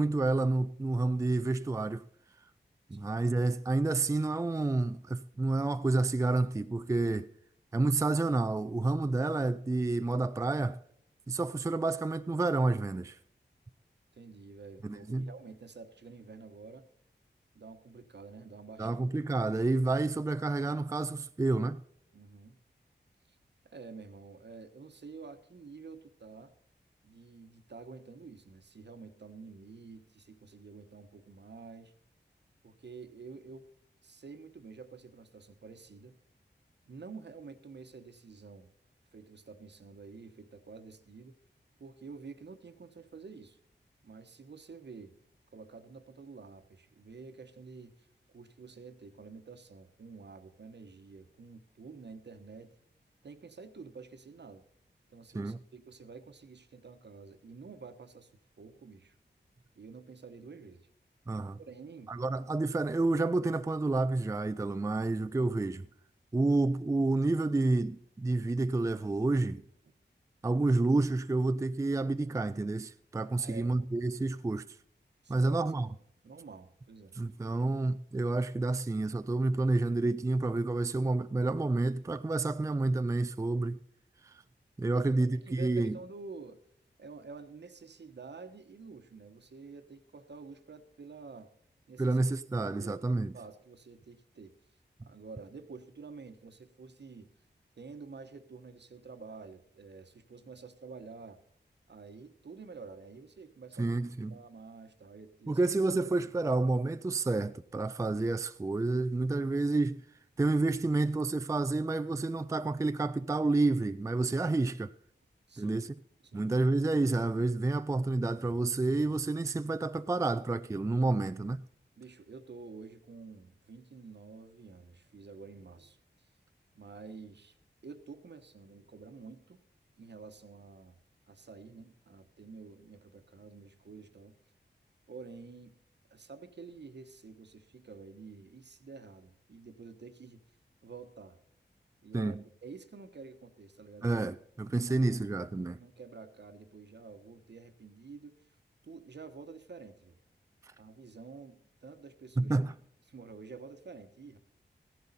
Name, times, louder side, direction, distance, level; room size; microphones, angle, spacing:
voice 1, 0.0-2.0 2.9-7.3 7.7-10.8 11.3-13.2 14.8-15.3 18.8-21.8 55.3-55.6 61.3-61.6 62.1-65.9 66.3-69.6 70.4-74.7 75.3-75.9 77.1-83.8 84.2-84.3 84.8-86.0 92.0-93.3 103.8-104.4 105.5-110.0 110.4-114.9 115.6-115.9 116.3-121.6 142.1-142.4 144.0-145.8 152.4-152.7, right 2 dB, 15° right, 0.4 m, -29 dB
voice 2, 2.9-3.2 14.1-16.9 17.5-19.0 22.1-22.6 23.3-23.4 23.6-26.5 27.0-31.9 32.6-33.7 34.0-36.1 36.9-38.7 39.1-41.4 41.8-43.6 44.0-45.1 45.5-48.1 48.3-52.7 53.2-54.6 55.1-58.3 58.6-59.1 59.8-60.9 61.6-62.1 73.4-73.9 75.2-75.7 76.2-77.2 84.9-85.0 85.3-86.6 87.0-91.5 91.9-92.2 92.6-94.5 95.0-97.3 97.8-101.4 101.9-104.0 104.3-105.6 106.2-106.3 115.5-115.8 116.2-116.5 122.0-126.3 126.7-127.6 127.8-129.6 130.0-131.0 131.3-134.3 135.1-135.7 136.1-140.4 140.8-141.4 142.0-142.4 142.6-144.1 145.8-148.4 148.8-150.1 150.8-152.5 153.1-154.4, right 4 dB, 70° right, 1.2 m, -49 dB
15.0 x 10.5 x 4.1 m
wide cardioid pair, 90°, 19 cm